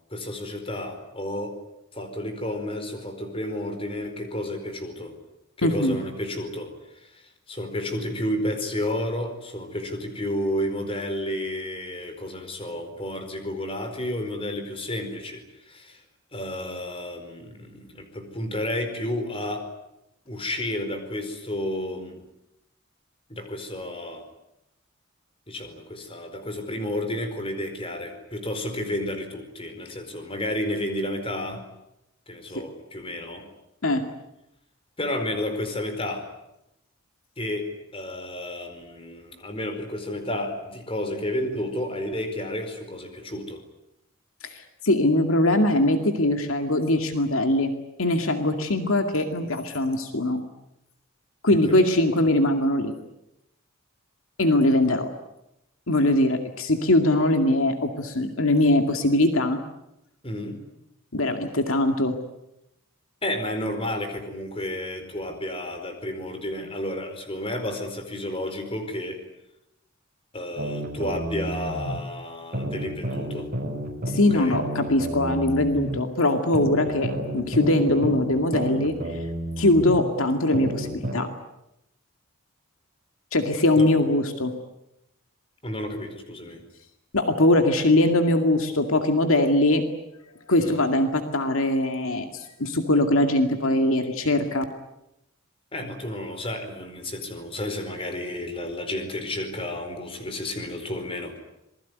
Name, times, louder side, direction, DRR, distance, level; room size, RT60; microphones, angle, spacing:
voice 1, 0.1-1.5 1.9-5.1 5.6-6.7 7.0-16.0 16.3-19.6 20.3-22.2 23.3-24.2 25.5-31.6 32.3-33.4 35.0-36.2 37.4-37.6 37.9-43.6 51.5-51.9 60.2-60.6 63.2-69.2 70.3-73.5 74.3-74.6 83.7-83.9 85.6-86.6 90.6-90.8 95.7-101.4, left 1 dB, 25° left, 7 dB, 4.6 m, -31 dB
voice 2, 5.6-6.0 33.8-34.0 44.4-47.7 48.0-50.4 51.4-52.9 54.4-55.1 55.9-59.6 61.1-62.2 74.1-79.2 79.6-81.3 83.3-84.5 87.1-89.8 90.5-94.6, left 1 dB, 70° left, 6 dB, 2.3 m, -22 dB
sound 1, 70.6-72.0 72.5-76.0 76.5-80.0 80.5-81.1, right 1 dB, 40° right, 5.2 m, -31 dB
27.0 x 21.0 x 9.6 m, 0.86 s
head